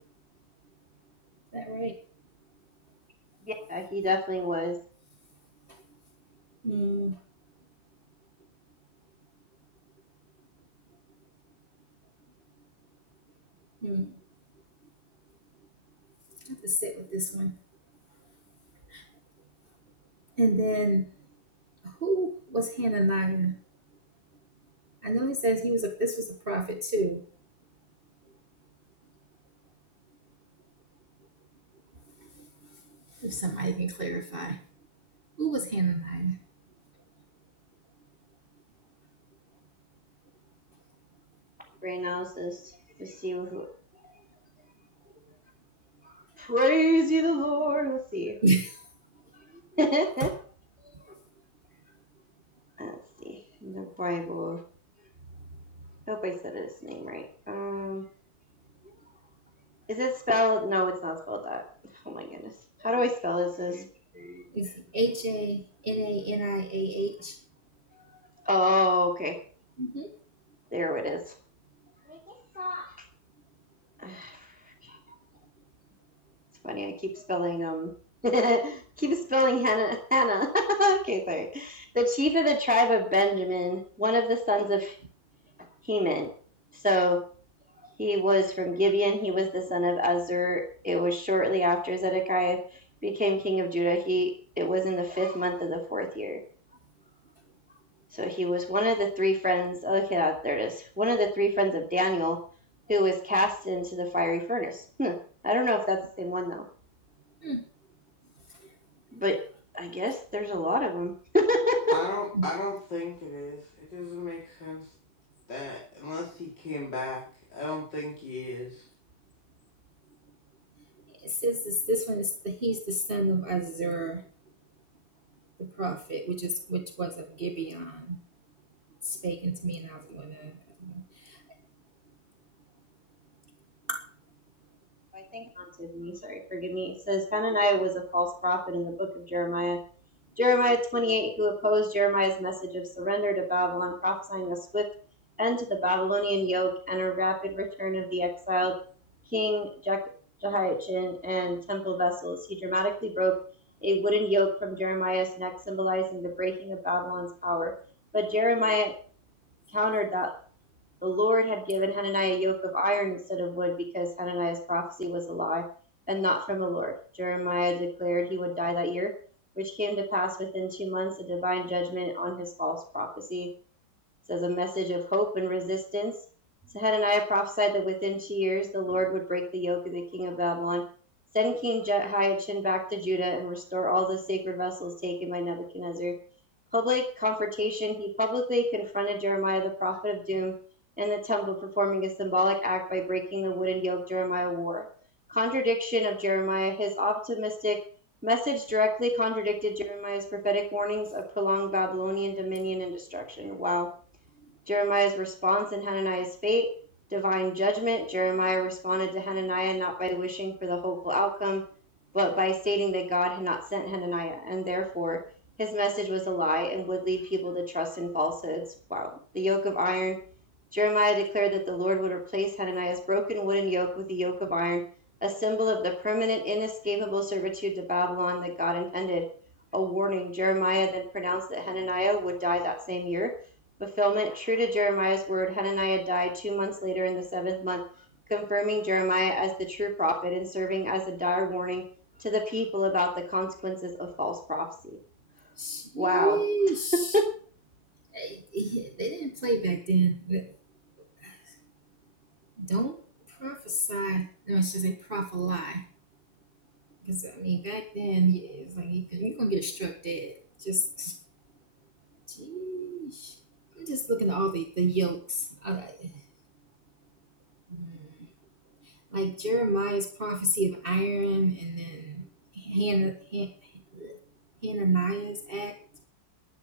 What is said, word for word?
that right? Yeah, he definitely was. Mm. Mm. I have to sit with this one. And then who was Hananiah? I know he says he was a this was a prophet too. If somebody can clarify. Who was Hananiah? Right now it says to see who. Praise you the Lord. Let's see. Let's see. The Bible. I hope I said his name right. Um Is it spelled? No, it's not spelled that. Oh my goodness. How do I spell this? This? It's H A N A N I A H. Oh, okay. Mm-hmm. There it is. It's funny. I keep spelling um. keep spelling Hannah. Hannah. Okay, sorry. The chief of the tribe of Benjamin, one of the sons of Heman. So he was from Gibeon. He was the son of Azur. It was shortly after Zedekiah became king of Judah. He it was in the fifth month of the fourth year. So he was one of the three friends. Oh, okay, there it is. One of the three friends of Daniel, who was cast into the fiery furnace. Hmm. I don't know if that's the same one though. Hmm. But I guess there's a lot of them. I don't. I don't think it is. It doesn't make sense that unless he came back. I don't think he is. It says this. This one is the, he's the son of Azur, the prophet, which is which was of Gibeon. Spake unto me, and I was going to. I think onto me. Sorry, forgive me. It says Hananiah was a false prophet in the book of Jeremiah. Jeremiah twenty-eight, who opposed Jeremiah's message of surrender to Babylon, prophesying a swift end to the Babylonian yoke and a rapid return of the exiled king Jehoiachin and temple vessels. He dramatically broke a wooden yoke from Jeremiah's neck, symbolizing the breaking of Babylon's power. But Jeremiah countered that the Lord had given Hananiah a yoke of iron instead of wood because Hananiah's prophecy was a lie and not from the Lord. Jeremiah declared he would die that year, which came to pass within two months, a divine judgment on his false prophecy. It says a message of hope and resistance. So Hananiah prophesied that within two years the Lord would break the yoke of the king of Babylon, send King Jehoiachin back to Judah, and restore all the sacred vessels taken by Nebuchadnezzar. Public confrontation. He publicly confronted Jeremiah, the prophet of doom, in the temple, performing a symbolic act by breaking the wooden yoke Jeremiah wore. Contradiction of Jeremiah. His optimistic message directly contradicted Jeremiah's prophetic warnings of prolonged Babylonian dominion and destruction. Wow. Jeremiah's response and Hananiah's fate. Divine judgment. Jeremiah responded to Hananiah not by wishing for the hopeful outcome, but by stating that God had not sent Hananiah, and therefore his message was a lie and would lead people to trust in falsehoods. Wow. The yoke of iron. Jeremiah declared that the Lord would replace Hananiah's broken wooden yoke with the yoke of iron, a symbol of the permanent, inescapable servitude to Babylon that God intended. A warning. Jeremiah then pronounced that Hananiah would die that same year. Fulfillment. True to Jeremiah's word, Hananiah died two months later in the seventh month, confirming Jeremiah as the true prophet and serving as a dire warning to the people about the consequences of false prophecy. Wow. They didn't play back then. Don't prophesy. No, I should say prophesy. Because, I mean, back then, yeah, it's like you're going to get struck dead. Just, jeez. I'm just looking at all the, the yokes. I, like Jeremiah's prophecy of iron, and then Hannah, Han, Hananiah's act.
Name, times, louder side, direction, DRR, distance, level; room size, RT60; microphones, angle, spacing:
voice 1, 1.5-1.9 6.6-7.2 13.8-14.2 16.4-17.5 18.9-19.0 20.4-21.1 21.8-23.6 25.0-27.2 32.4-32.5 33.2-34.6 35.4-36.4 48.4-48.8 50.2-50.3 64.5-67.4 69.8-70.1 107.4-107.6 112.3-112.4 121.2-124.2 125.6-128.2 129.0-131.4 133.9-134.0 245.6-247.2 248.1-250.5 251.2-251.5 252.6-253.0 253.3-255.8 257.0-261.1 262.3-263.3 263.8-266.2 267.7-268.1 268.8-272.2 272.5-273.5 273.9-274.1 274.6-275.8, right 2 dB, 30° right, 2 dB, 1.7 m, -29 dB
voice 2, 3.4-4.8 41.8-42.6 43.0-43.7 46.0-48.4 49.8-50.3 52.8-52.9 53.2-54.6 56.1-58.0 59.9-61.6 62.1-62.5 62.8-63.9 64.1-64.4 68.5-69.4 70.7-71.2 72.1-72.9 74.0-74.4 76.6-76.9 77.3-77.9 78.2-85.0 85.9-86.3 86.8-87.2 88.0-92.6 93.0-94.3 94.6-96.4 98.1-102.4 102.9-105.2 105.4-106.6 109.1-109.4 109.7-112.0 135.1-139.8 140.4-144.9 145.4-148.7 149.3-150.0 150.4-153.3 153.8-157.7 158.1-158.9 159.7-160.3 161.0-165.6 166.1-166.9 167.2-169.1 169.6-173.5 174.3-176.1 176.7-180.8 181.3-186.2 186.7-190.5 191.0-194.8 195.3-197.8 198.2-203.9 204.7-206.7 207.1-211.6 212.1-215.2 215.6-218.6 218.9-220.2 220.7-224.8 225.2-229.3 229.7-233.3 233.8-237.8 238.3-241.8 242.2-244.7 246.0-246.4 247.1-247.3, equal, 5° right, 3 dB, 2.5 m, -27 dB
voice 3, 111.9-114.9 115.5-117.2 117.5-118.9, left 2 dB, 65° left, -4 dB, 4.4 m, -35 dB
11.5 x 11.0 x 7.0 m, 0.43 s
omnidirectional pair, 2.0 m